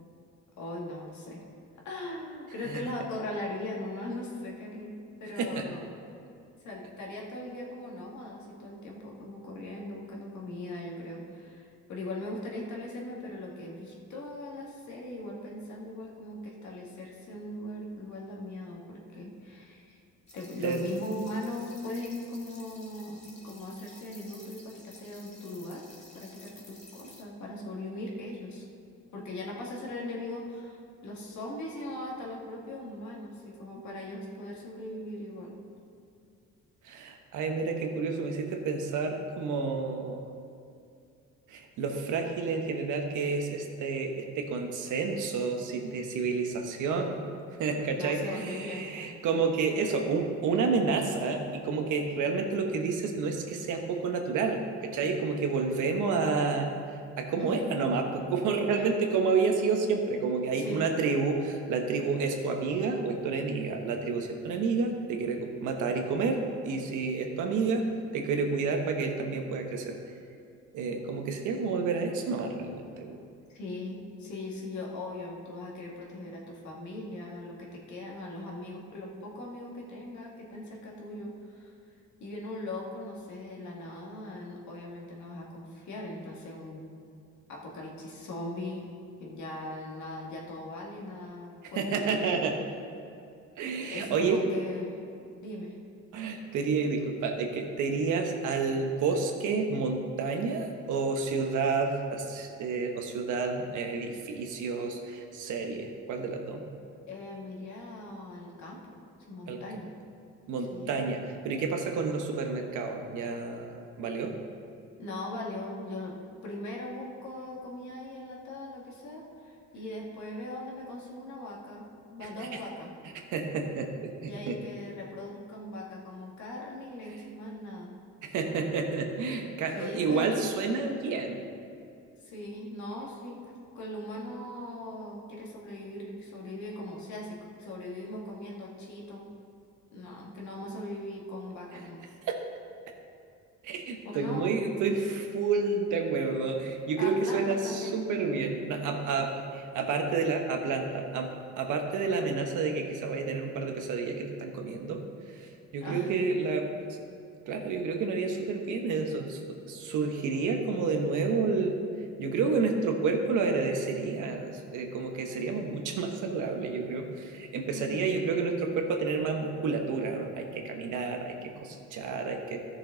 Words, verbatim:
Oh, no sé. Creo que los acorralaría nomás, no sé, qué haría. Pero, o sea, estaría todo el día como nómada, así todo el tiempo, como corriendo, buscando comida, yo creo. Pero igual me gustaría establecerme, pero lo que he visto en la serie, igual pensando, igual como que establecerse en un lugar igual da miedo, porque te- los mismos Eh, humanos pueden como, como hacerse el inútil para quitarte de tu lugar, para quitarte tus cosas, para sobrevivir ellos. Porque ya no pasa a ser el enemigo los zombies, sino hasta los propios humanos, y como para ellos poder sobrevivir igual. Ay, mira qué curioso, me hiciste pensar como lo frágil en general que es este, este consenso ci- de civilización, ¿cachai? Hace mucho tiempo. Como que eso, un- una amenaza y como que realmente lo que dices no es que sea poco natural, ¿cachai? Como que volvemos a, a cómo era nomás, pues, como realmente como había sido siempre, como que hay una Sí, tribu, la tribu es tu amiga o es tu enemiga, la tribu si es tu enemiga te quiere co- matar y comer y si es tu amiga te quiere cuidar para que él también pueda crecer. Eh, como que sería como volver a eso nomás realmente. sí, sí, sí, yo, obvio, tú vas a querer proteger a tu familia, a lo que te quedan, a los amigos, los pocos amigos que tengas, que estén cerca tuyo. Y viene un loco, no sé, de la nada, n- obviamente no vas a confiar, entonces un apocalipsis zombie, ya nada, ya todo vale, nada puede pasar. Entonces como Oye, que, dime, te diría, disculpa, ¿de que te irías al bosque, montaña o ciudad, as- eh, o ciudad, eh, edificios, serie? ¿Cuál de las dos? eh, me iría al campo, su Al ca- montaña, sí. montaña. Pero ¿y qué pasa con los supermercados? ¿Ya valió? No, valió. Yo primero busco comida ahí enlatada, lo que sea, y después veo dónde me consigo una vaca, va dos vacas, y ahí que reproduzcan vaca como carne y leche, más nada. Ca- Sí, Igual suena bien. sí, no, sí. Que el humano quiere sobrevivir y sobrevive como sea. Si co- sobrevivimos comiendo chito, no, que no vamos a sobrevivir con vaca nomás. ¿O Estoy muy, no? estoy full de acuerdo. Yo creo A que suena planta también. súper bien. No, a- a- aparte de la a planta, a- aparte de la amenaza de que quizá vayas a tener un par de pesadillas que te están comiendo, yo creo Ah, que la, claro, yo creo que nos haría súper bien eso. Su- Surgiría como de nuevo el, yo creo que nuestro cuerpo lo agradecería, eh, como que seríamos mucho más saludables, yo creo. Empezaría, yo mm. creo que nuestro cuerpo a tener más musculatura. Hay que caminar, hay que cosechar, hay que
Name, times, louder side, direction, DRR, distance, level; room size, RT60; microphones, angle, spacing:
voice 1, 0.6-1.4 1.8-4.9 5.2-5.9 6.6-20.0 20.3-25.8 26.1-28.6 29.1-35.6 48.0-49.1 57.4-57.5 58.8-58.9 60.5-60.8 73.5-81.7 82.2-86.8 87.5-88.8 89.2-92.3 93.9-95.0 95.4-95.8 107.1-108.9 109.3-109.9 110.7-110.9 115.0-116.2 116.4-122.9 124.2-127.9 129.7-130.3 132.2-139.3 139.9-142.0 144.0-144.4 147.0-148.0 155.8-156.2 167.7-168.2, left 1 dB, 70° left, -2 dB, 2.1 m, -39 dB
sound 1, 20.3-27.2, left 2 dB, 25° left, 2.2 m, -53 dB
voice 2, 36.8-40.2 41.5-47.2 47.6-56.7 57.2-70.0 70.7-73.2 91.6-92.6 93.6-94.4 96.1-106.7 109.5-109.6 110.5-111.2 111.4-114.3 122.2-122.5 123.3-124.6 128.2-131.4 142.3-142.4 143.6-151.3 151.6-155.0 155.3-156.7 157.5-161.8 162.2-172.6, right 4 dB, 85° right, 3 dB, 1.2 m, -30 dB
14.0 x 6.3 x 3.9 m, 2.5 s
cardioid pair, 90°, 30 cm